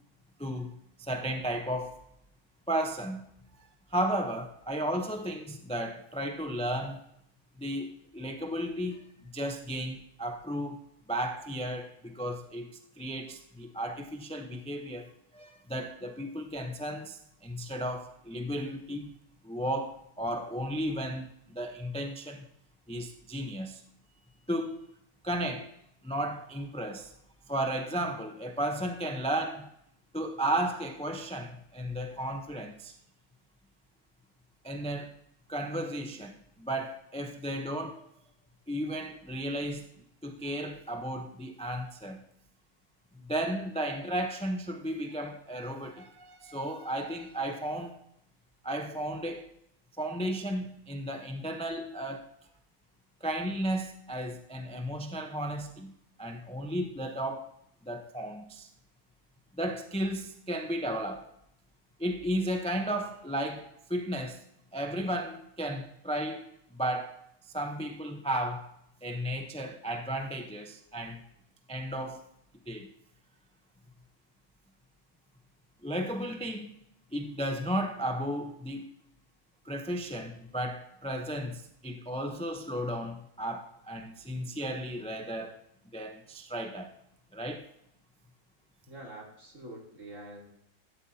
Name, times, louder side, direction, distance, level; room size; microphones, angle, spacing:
voice 1, 0.4-2.0 2.7-3.2 3.6-7.0 7.6-10.8 11.1-19.1 19.4-22.5 22.9-23.8 24.5-24.9 25.2-25.7 26.0-27.1 27.5-29.7 30.1-32.9 34.6-35.1 35.5-38.1 38.7-39.9 40.2-42.2 43.2-48.0 48.6-49.5 50.0-52.3 53.2-55.9 56.2-57.5 57.8-58.7 59.5-61.3 62.0-64.4 64.7-67.2 67.5-68.7 69.0-71.2 71.7-72.2 72.7-72.9 75.8-76.7 77.1-78.9 79.6-85.6 85.9-86.9 87.3-87.7, right 1 dB, 10° left, 0.4 m, -34 dB
voice 2, 88.9-90.5, right 1 dB, 50° right, 3.7 m, -46 dB
15.5 x 12.5 x 2.8 m
omnidirectional pair, 1.7 m